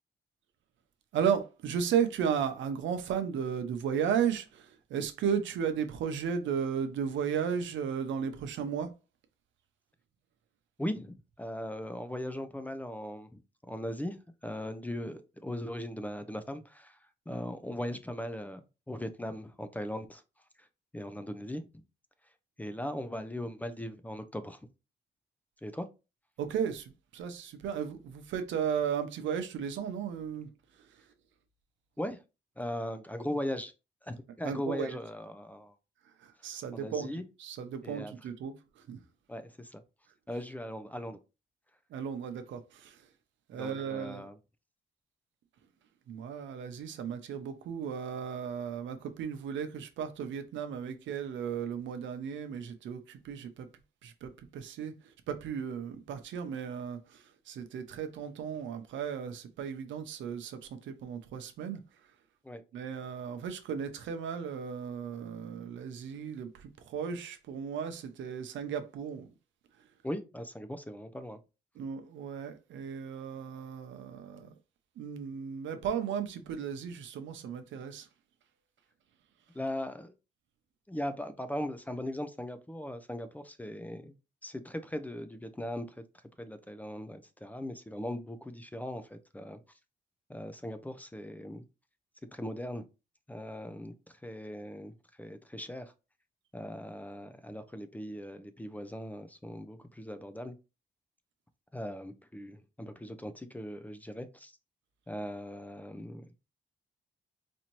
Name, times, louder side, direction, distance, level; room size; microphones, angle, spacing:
voice 1, 1.1-8.9 26.4-31.1 34.4-35.0 36.0-39.0 41.9-43.1 43.5-44.3 46.1-53.7 54.0-61.8 62.7-69.3 69.8-69.9 71.7-74.5 75.0-78.1, right 7 dB, 90° right, 0.7 m, -35 dB
voice 2, 10.8-13.4 13.7-17.0 17.3-18.6 18.9-20.2 20.6-20.7 20.9-21.8 22.6-24.6 25.6-25.9 32.0-32.2 32.6-33.7 34.0-35.7 36.7-37.2 37.8-38.1 39.3-39.8 40.3-41.2 43.5-44.3 62.4-62.6 70.0-71.4 79.5-80.1 80.9-84.1 84.4-86.0 86.4-89.6 90.3-91.6 92.3-92.9 93.3-95.9 96.5-100.6 101.7-104.5 105.1-106.2, left 1 dB, 10° left, 0.4 m, -39 dB
4.2 x 2.6 x 3.0 m
cardioid pair, 110°, 19 cm